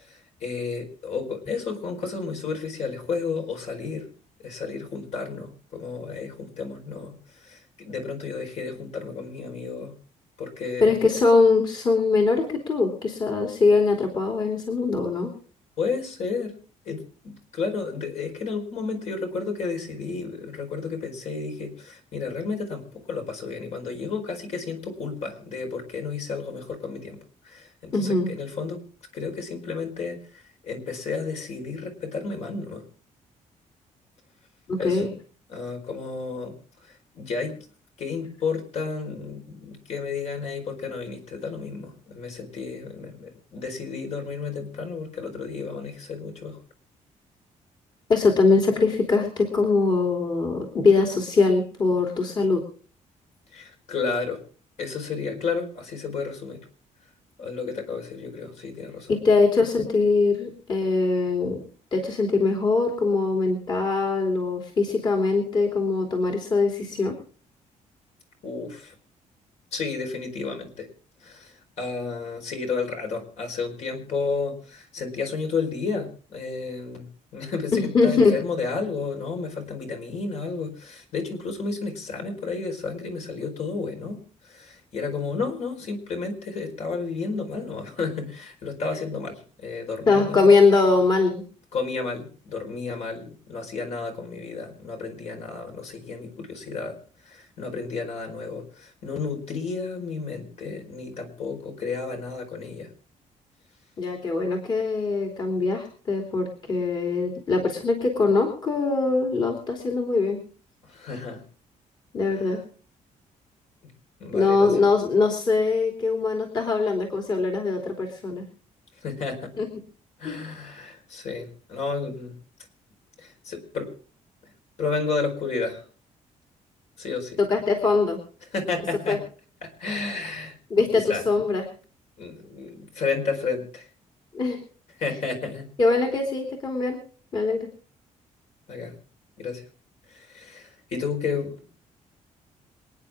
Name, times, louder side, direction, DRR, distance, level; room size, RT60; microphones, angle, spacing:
voice 1, 0.0-4.1 4.4-10.0 10.4-10.9 15.8-16.6 16.8-28.8 29.1-32.8 34.8-35.0 35.5-37.7 38.0-46.6 53.5-54.4 54.8-56.7 57.4-59.2 68.4-68.9 69.7-70.9 71.2-77.1 77.3-90.4 91.7-97.0 97.2-102.9 110.8-111.4 112.3-112.6 113.8-113.9 114.2-114.8 118.9-119.5 120.2-122.3 123.2-123.9 124.4-124.5 124.8-125.8 127.0-127.4 128.5-129.2 129.6-131.3 132.2-133.9 135.0-135.7 138.7-138.9 139.4-139.6 140.1-141.7, left 4 dB, 60° left, 4 dB, 4.7 m, -32 dB
voice 2, 10.8-15.3 27.9-28.3 34.7-35.1 48.1-52.7 59.1-61.6 61.9-67.2 77.7-78.3 90.1-91.4 104.0-110.4 112.1-112.6 114.3-118.4 119.6-119.7 120.2-120.4 127.5-128.2 129.1-129.2 130.7-131.6 134.3-134.6 135.8-137.0 137.3-137.7, left 4 dB, 35° left, 1 dB, 3.1 m, -22 dB
27.0 x 9.7 x 3.7 m, 0.42 s
cardioid pair, 170°, 13 cm